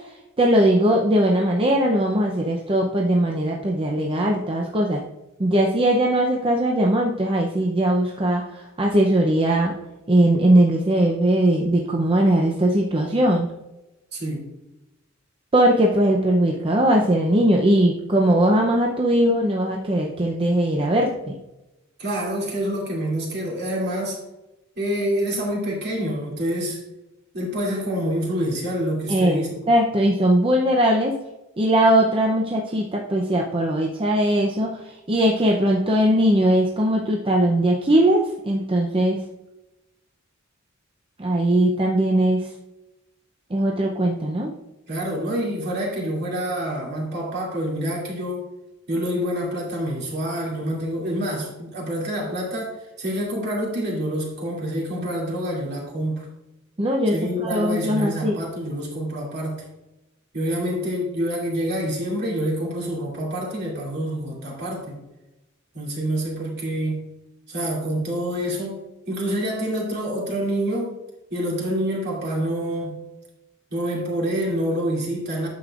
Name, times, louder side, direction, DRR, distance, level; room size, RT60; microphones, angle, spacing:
voice 1, 0.4-5.0 5.4-8.4 8.8-9.7 10.1-13.5 15.5-21.4 29.1-29.4 29.7-31.1 31.6-34.8 35.1-39.2 41.2-42.4 43.5-44.5 56.8-58.4, right 1 dB, 25° right, 0 dB, 0.6 m, -20 dB
voice 2, 14.1-14.5 22.0-24.2 24.8-26.8 27.3-29.6 44.9-48.5 48.9-56.2 57.1-59.6 60.3-65.0 65.7-67.1 67.5-68.8 69.1-70.9 71.3-73.0 73.7-75.5, equal, 50° right, -3 dB, 2.6 m, -27 dB
9.3 x 6.7 x 2.5 m, 0.97 s
head